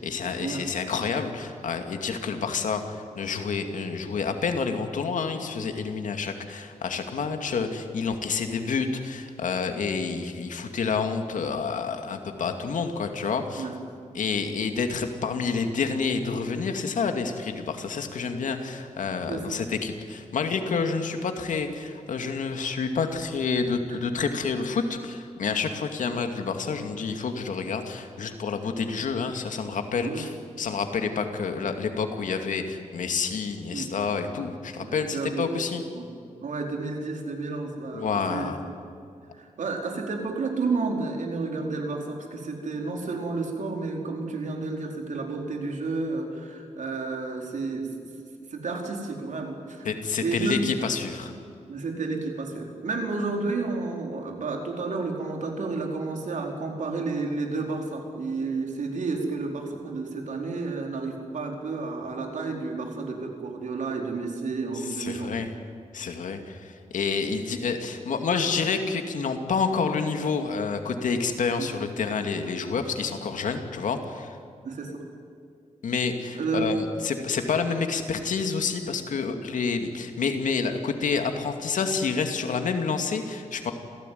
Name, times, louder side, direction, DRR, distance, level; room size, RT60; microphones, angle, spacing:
voice 1, 0.0-13.7 14.1-35.8 37.9-38.6 49.8-51.3 64.7-65.5 65.9-74.4 75.8-83.7, left 5 dB, 90° left, 6 dB, 2.5 m, -28 dB
voice 2, 34.8-35.4 35.9-36.0 36.4-38.7 39.4-47.9 48.5-49.9 50.2-50.7 51.7-65.3 71.6-71.7 74.6-75.0 76.4-76.7, right 3 dB, 75° right, 2 dB, 4.4 m, -31 dB
27.0 x 17.0 x 9.5 m, 2.4 s
wide cardioid pair, 115°, 13 cm